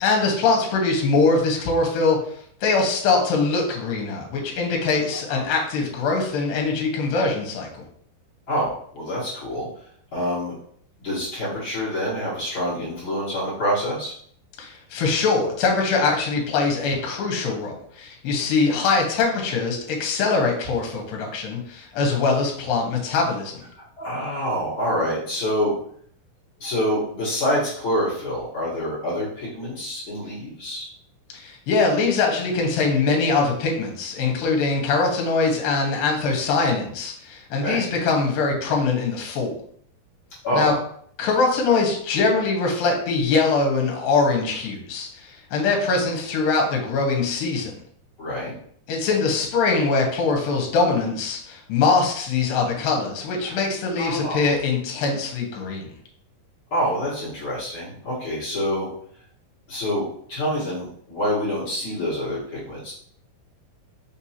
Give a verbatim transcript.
And as plants produce more of this chlorophyll, they'll start to look greener, which indicates an active growth and energy conversion cycle. Oh, well that's cool. Um, does temperature then have a strong influence on the process? For sure, temperature actually plays a crucial role. You see, higher temperatures accelerate chlorophyll production as well as plant metabolism. Oh, all right. So, so besides chlorophyll, are there other pigments in leaves? Yeah, leaves actually contain many other pigments, including carotenoids and anthocyanins, and these Right. become very prominent in the fall. Oh, Now, carotenoids generally reflect the yellow and orange hues, and they're present throughout the growing season. right. It's in the spring where chlorophyll's dominance masks these other colors, which makes the leaves appear Oh, intensely green. oh, that's interesting. Okay, so, so tell me then why we don't see those other pigments.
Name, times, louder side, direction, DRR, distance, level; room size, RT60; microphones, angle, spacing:
voice 1, 0.0-2.2 2.6-7.7 14.6-23.7 31.3-39.6 40.5-40.7 41.2-47.7 48.9-55.9, left 4 dB, 75° left, 1 dB, 2.6 m, -22 dB
voice 2, 8.5-9.7 10.1-10.6 11.0-14.1 24.0-25.7 26.6-30.9 37.6-37.8 40.4-40.8 48.2-48.5 53.4-53.6 54.0-54.5 56.7-58.9 59.7-62.9, equal, 55° left, -9 dB, 1.5 m, -26 dB
5.7 x 2.6 x 2.8 m, 0.62 s
omnidirectional pair, 4.4 m